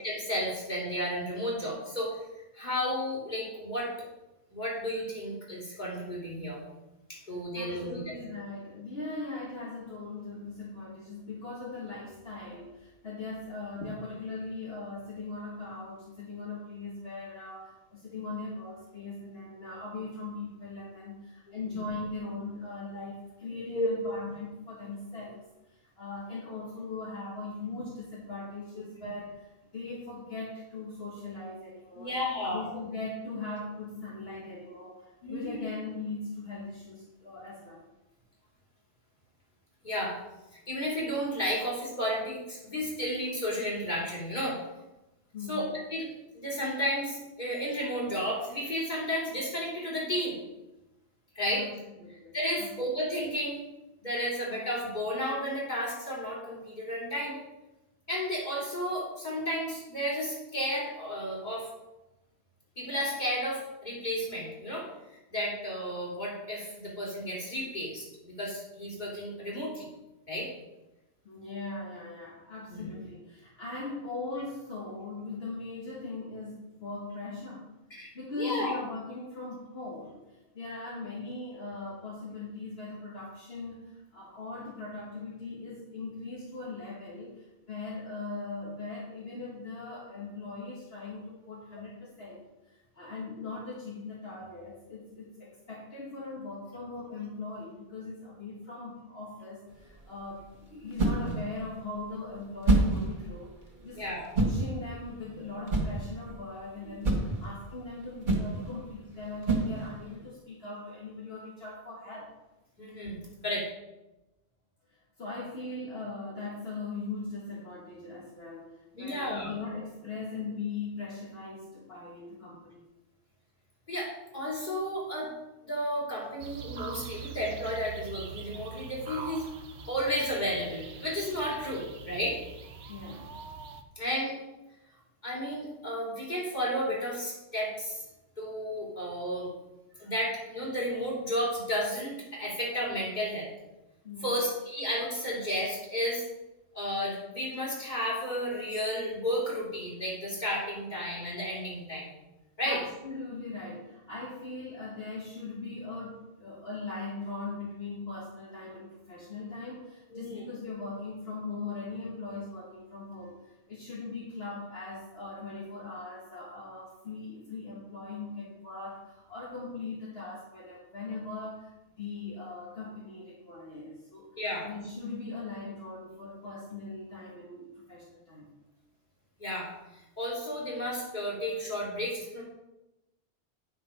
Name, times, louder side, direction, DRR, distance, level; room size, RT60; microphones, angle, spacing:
voice 1, 0.0-2.1 2.5-3.9 4.5-6.6 7.1-8.1 21.7-21.8 23.7-24.1 31.9-32.6 35.2-35.6 39.8-40.2 40.7-44.6 45.5-46.1 46.3-50.4 51.3-51.7 52.3-53.6 54.0-57.3 58.1-61.7 62.8-64.9 65.3-69.9 70.3-70.5 72.7-72.9 77.9-78.1 78.3-78.7 103.9-104.3 112.8-113.7 118.9-119.5 123.9-125.3 125.6-129.5 129.9-132.4 134.0-134.4 135.2-138.0 138.4-139.5 140.0-143.5 144.2-146.2 146.7-152.1 152.6-152.8 160.1-160.4 174.4-174.6 179.4-179.7 180.2-182.4, equal, 40° left, -5 dB, 3.4 m, -32 dB
voice 2, 7.6-25.4 25.7-32.1 32.5-37.8 45.3-45.8 51.5-51.7 52.0-52.8 71.2-77.7 78.1-80.2 80.5-92.4 92.7-103.6 103.8-104.0 104.4-112.4 114.9-122.8 132.9-133.3 144.0-144.4 152.6-174.3 174.6-178.5, left 3 dB, 65° left, -6 dB, 2.0 m, -40 dB
sound 1, 99.7-110.2, right 2 dB, 45° right, 2.1 m, -30 dB
sound 2, 126.4-133.8, right 5 dB, 85° right, 1.1 m, -43 dB
10.0 x 6.2 x 5.2 m, 0.98 s
omnidirectional pair, 1.1 m